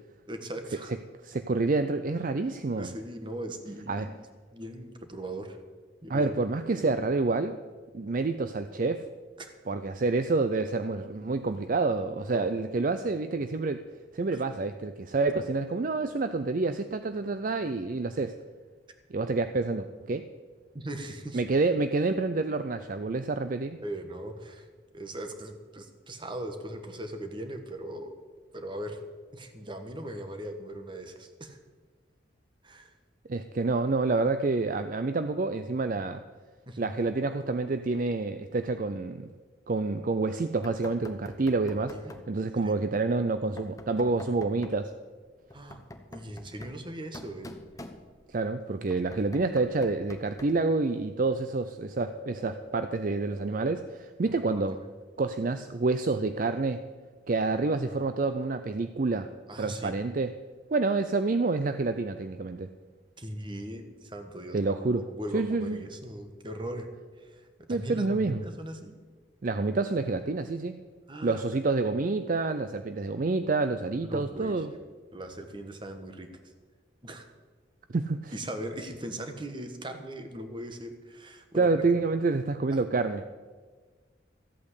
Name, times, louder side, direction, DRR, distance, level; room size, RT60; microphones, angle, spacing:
voice 1, 0.3-0.9 2.8-4.1 4.5-5.6 6.0-6.4 6.7-6.9 9.4-9.6 12.3-12.6 14.3-14.4 15.4-15.5 20.7-21.4 23.8-24.7 24.9-28.1 28.5-29.0 29.3-31.6 32.6-32.9 36.7-36.9 41.9-42.1 42.5-42.9 45.5-45.8 46.1-47.5 54.3-54.8 57.5-57.6 59.5-59.9 63.2-66.9 67.2-69.0 71.1-71.4 74.0-74.8 75.1-76.3 77.0-77.3 78.3-81.7 82.7-82.8, right 1 dB, 25° right, 6 dB, 1.3 m, -39 dB
voice 2, 1.2-2.9 3.9-4.1 6.1-7.6 7.9-9.1 9.7-13.8 14.1-18.3 19.1-20.2 21.3-23.8 33.3-36.2 36.8-39.3 39.7-42.0 42.3-44.9 48.3-54.8 55.2-56.8 57.3-59.3 59.6-60.3 60.7-62.7 64.5-65.1 65.3-65.8 67.7-68.4 69.4-70.8 71.2-74.7 77.9-78.3 81.6-83.3, right 3 dB, 45° right, 10 dB, 0.5 m, -28 dB
Knock, 40.6-42.4 43.6-44.8 45.5-48.4 48.9-50.7, left 1 dB, 15° left, 0.9 m, -47 dB
sound 1, 52.0-55.7 56.0-56.1, left 1 dB, 45° left, 1.7 m, -48 dB
14.0 x 8.6 x 8.2 m, 1.5 s
head